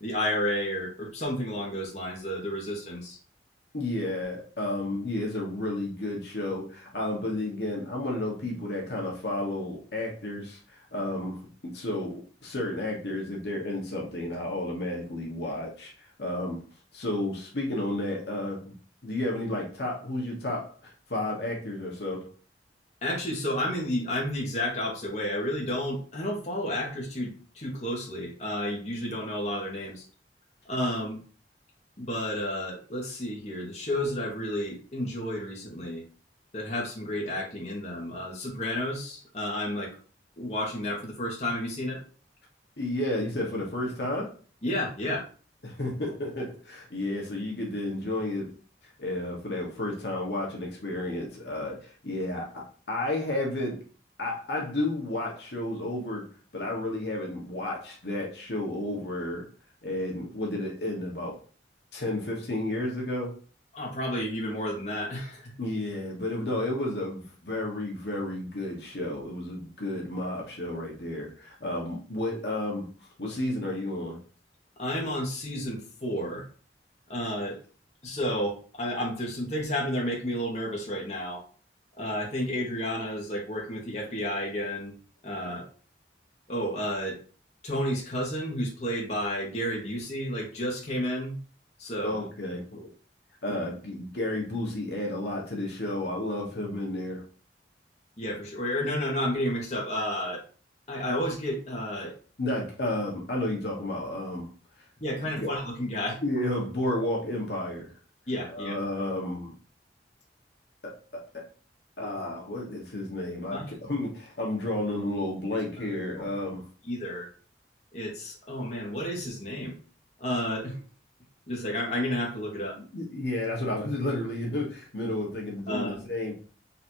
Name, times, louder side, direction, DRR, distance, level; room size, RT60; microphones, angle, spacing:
voice 1, 0.0-3.2 23.0-30.0 30.6-31.2 32.0-36.0 36.5-39.9 40.4-42.0 44.6-45.2 63.7-65.5 74.8-76.5 77.1-77.6 78.0-81.4 81.9-84.9 85.2-85.7 86.5-87.2 87.6-91.4 91.8-92.2 93.5-93.6 98.2-100.4 100.9-102.1 105.0-106.2 108.3-108.7 113.5-113.7 116.2-116.3 116.9-117.3 117.9-119.7 120.2-120.8 121.5-122.7 125.7-126.0, equal, 40° left, -2 dB, 1.3 m, -31 dB
voice 2, 3.7-11.4 11.6-16.6 16.9-18.8 19.0-22.3 42.8-44.3 45.6-48.5 48.8-53.8 54.2-56.3 56.5-59.5 59.8-61.4 61.9-63.4 65.6-72.9 73.2-74.2 92.0-92.9 93.4-97.2 102.4-104.5 105.4-105.5 106.2-107.9 108.5-109.5 110.8-111.4 112.0-116.6 122.8-126.3, left 1 dB, 70° left, -2 dB, 1.2 m, -32 dB
4.1 x 2.7 x 4.5 m, 0.40 s
head